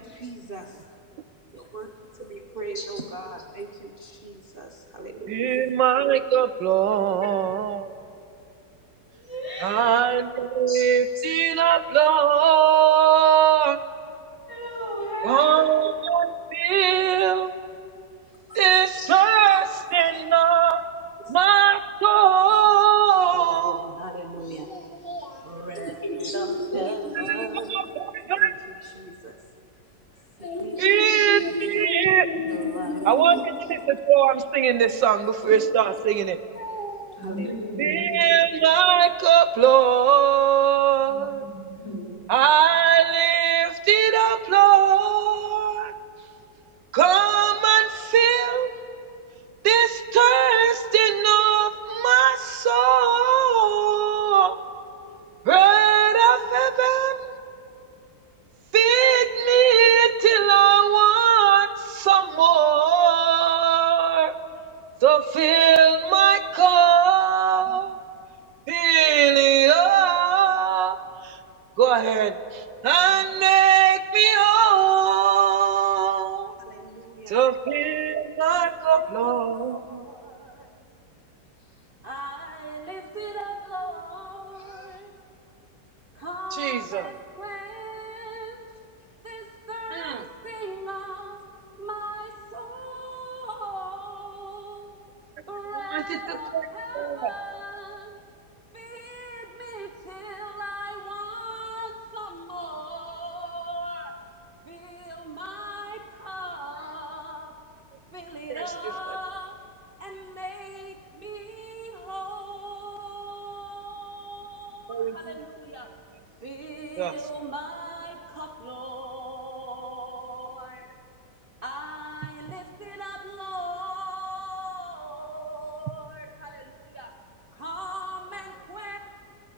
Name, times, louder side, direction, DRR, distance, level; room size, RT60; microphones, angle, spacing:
voice 1, 0.0-0.8 1.5-5.7 18.5-18.8 19.2-19.6 20.0-20.3 21.2-21.4 22.5-22.6 23.3-28.0 28.4-28.5 28.8-29.4 30.1-30.8 31.3-31.8 32.5-33.7 36.5-37.5 76.6-77.4 78.5-80.8 82.0-85.2 86.1-88.6 89.2-91.5 91.8-95.0 95.5-98.2 98.7-104.2 104.6-107.6 108.1-109.6 110.0-115.9 116.4-121.0 121.6-127.1 127.5-129.0, right 1 dB, 35° right, 4 dB, 1.2 m, -38 dB
voice 2, 5.3-7.9 9.6-13.8 15.2-17.5 18.6-19.7 19.9-20.8 21.3-23.9 27.3-27.4 27.7-28.5 30.8-32.3 33.0-33.4 33.7-36.4 37.8-41.5 42.3-45.9 46.9-48.7 49.6-54.6 55.5-57.3 58.7-64.3 65.0-68.0 68.7-71.0 71.2-71.3 71.8-72.4 72.8-76.5 77.3-80.0 86.6-87.1 89.9-90.2 95.9-96.7 96.9-97.2 108.5-108.6 114.9-115.1 117.0-117.1, right 10 dB, 85° right, 14 dB, 1.5 m, -19 dB
voice 3, 9.1-9.8 10.7-10.9 11.3-11.4 14.5-15.5 19.0-19.1 26.0-27.1 30.4-33.4 37.2-38.0 41.0-42.2, left 1 dB, 40° left, -2 dB, 5.2 m, -31 dB
26.0 x 20.0 x 8.9 m, 2.7 s
omnidirectional pair, 1.9 m